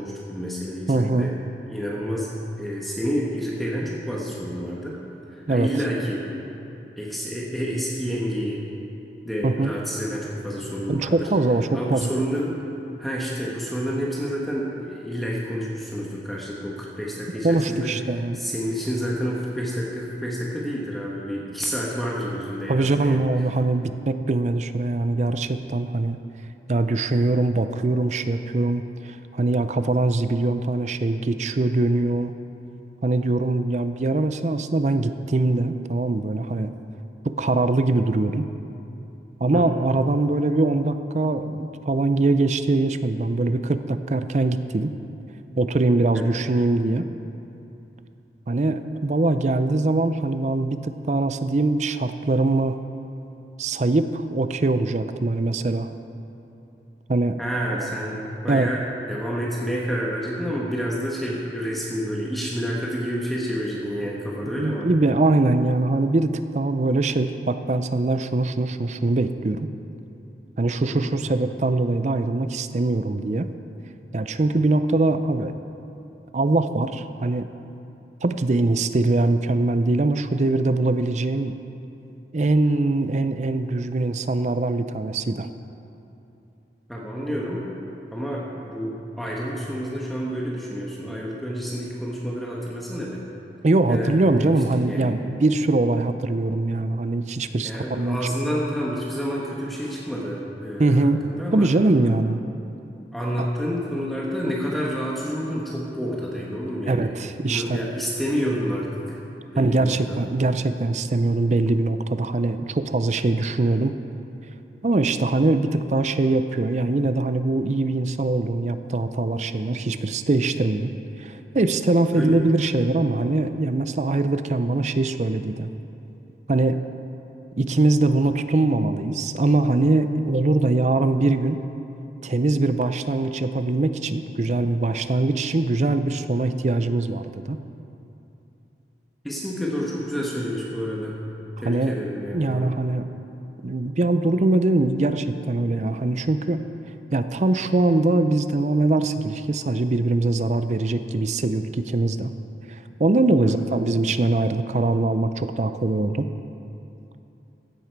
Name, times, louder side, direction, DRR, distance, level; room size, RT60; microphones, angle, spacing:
voice 1, 0.0-1.4 1.7-2.3 2.6-5.0 5.3-6.3 7.0-8.6 9.2-11.3 11.7-12.6 13.0-17.9 18.3-23.3 39.5-39.7 46.1-46.3 57.4-64.9 70.9-71.1 86.9-87.6 88.1-93.2 93.9-95.2 97.6-101.7 103.1-107.1 107.5-109.2 109.5-110.3 122.1-122.4 139.2-141.2 141.6-142.7 153.4-153.7, equal, ahead, -5 dB, 1.2 m, -29 dB
voice 2, 0.9-1.3 5.5-5.7 9.4-9.7 10.9-12.1 17.4-18.4 22.7-26.2 26.7-32.4 33.0-36.7 37.2-38.5 39.4-44.9 45.6-47.0 48.5-52.8 53.6-55.9 57.1-57.4 58.5-58.7 64.4-69.7 70.6-73.5 74.1-75.5 76.3-77.5 78.2-81.6 82.3-85.5 93.6-98.2 100.8-101.2 101.5-102.4 103.4-103.5 106.9-107.8 109.6-114.0 114.8-125.7 126.5-126.8 127.6-131.6 132.2-137.6 141.6-141.9 142.3-143.1 143.6-146.6 147.1-152.3 152.7-156.3, right 2 dB, 40° right, 11 dB, 0.5 m, -22 dB
15.5 x 11.0 x 4.6 m, 2.9 s
head